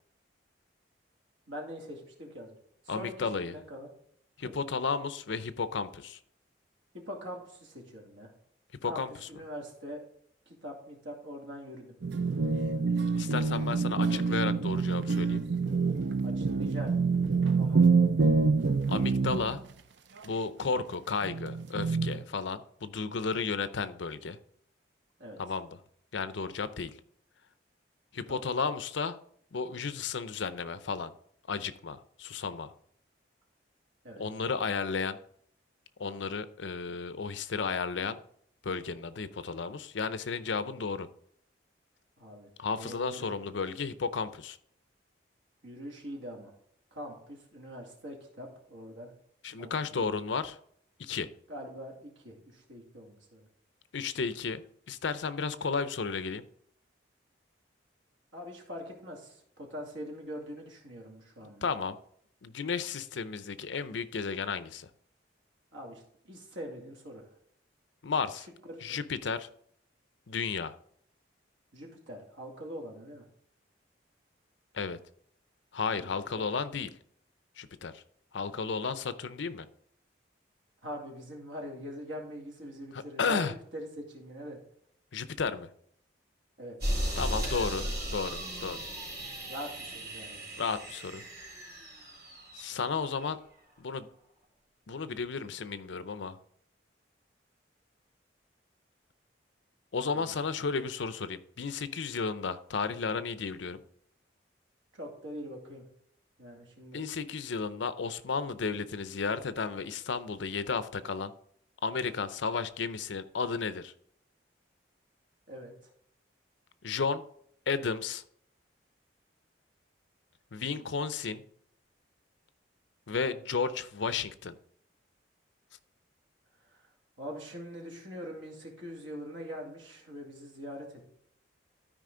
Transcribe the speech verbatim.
Ben neyi seçmiştim ki az önce? Sonraki Amigdalayı, seçenek var. hipotalamus ve hipokampüs. Hipokampüsü seçiyorum ya. Kampüs, Hipokampüs mü? üniversite, kitap, mitap oradan yürüdüm. İstersen ben sana açıklayarak doğru cevabı söyleyeyim. Açıklayacağım. Amigdala bu korku, kaygı, öfke falan bu duyguları yöneten bölge. Evet. Tamam mı? Yani doğru cevap değil. Hipotalamus da bu vücut ısısını düzenleme falan. Acıkma, susama. Evet. Onları ayarlayan, onları e, o hisleri ayarlayan bölgenin adı hipotalamus. Yani senin cevabın doğru. Abi, Hafızadan doğru. sorumlu bölge hipokampüs. Yürüyüş iyiydi ama. Kampüs, üniversite, kitap orada. Şimdi kaç doğrun var? iki. Galiba iki. üçte iki olması lazım. üçte iki. İstersen biraz kolay bir soruyla geleyim. Abi hiç fark etmez. Potansiyelimi gördüğünü düşünüyorum şu anda. Tamam. Güneş sistemimizdeki en büyük gezegen hangisi? Abi işte hiç sevmediğim soru. Mars, Şıkları... Jüpiter, Dünya. Jüpiter. Halkalı olan değil mi? Evet. Hayır, halkalı olan değil. Jüpiter. Halkalı olan Satürn değil mi? Abi bizim var ya gezegen bilgisi bizi bitirir. Jüpiter'i seçeyim evet. Jüpiter mi? Evet. Tamam doğru. Doğru. Doğru. Rahat bir soru yani. Rahat bir soru. Sana o zaman bunu bunu bilebilir misin bilmiyorum ama. O zaman sana şöyle bir soru sorayım. bin sekiz yüz yılında tarihle aran iyi diye biliyorum. Çok da değil bakayım. Yani şimdi... bin sekiz yüz yılında Osmanlı Devleti'ni ziyaret eden ve İstanbul'da yedi hafta kalan Amerikan savaş gemisinin adı nedir? Evet. John Adams, Wisconsin ve George Washington. Abi şimdi düşünüyorum bin sekiz yüz yılında gelmiş ve bizi ziyaret etti.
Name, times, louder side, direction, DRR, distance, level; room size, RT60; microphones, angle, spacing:
voice 1, 1.5-2.6 2.8-3.9 4.4-4.5 6.9-8.3 8.9-9.0 9.3-10.0 10.5-11.9 16.2-16.9 17.6-17.9 25.2-25.4 28.3-28.5 34.0-34.3 42.2-42.5 42.8-43.3 45.6-46.5 46.9-49.1 49.6-50.1 51.5-53.5 58.3-61.7 65.7-66.0 66.3-67.3 68.7-69.0 71.7-73.2 75.9-76.1 76.4-76.5 80.8-84.6 86.6-86.9 87.3-87.7 89.5-90.5 100.1-100.4 104.9-105.9 106.4-107.0 115.5-115.7 120.7-120.9 126.7-126.8 127.2-131.0, equal, 85° right, 0 dB, 2.5 m, -43 dB
voice 2, 2.9-3.5 4.4-6.2 8.8-9.3 13.2-15.4 18.9-19.6 20.2-24.4 25.4-25.8 26.1-26.9 28.1-29.2 29.5-31.1 31.5-32.7 34.2-35.2 36.0-38.2 38.6-41.1 42.6-44.6 49.4-50.6 51.0-51.3 53.9-56.4 61.4-62.0 62.4-64.9 68.0-68.5 68.8-69.5 70.3-70.8 74.7-75.0 75.7-76.9 77.6-78.0 78.3-79.7 82.9-83.5 85.1-85.7 87.2-88.8 90.6-91.3 92.6-93.4 93.8-94.1 94.9-96.4 99.9-103.8 106.9-111.3 111.8-113.9 116.8-117.2 117.7-118.2 120.5-121.4 123.1-124.6, left 5 dB, 75° left, 14 dB, 0.6 m, -33 dB
bass guitar drums, 12.0-19.7 20.7-20.8 21.2-22.2, right 4 dB, 70° right, 0.6 m, -27 dB
sound 1, 86.8-93.2, equal, 55° right, 3.6 m, -36 dB
13.0 x 5.0 x 3.8 m, 0.65 s
head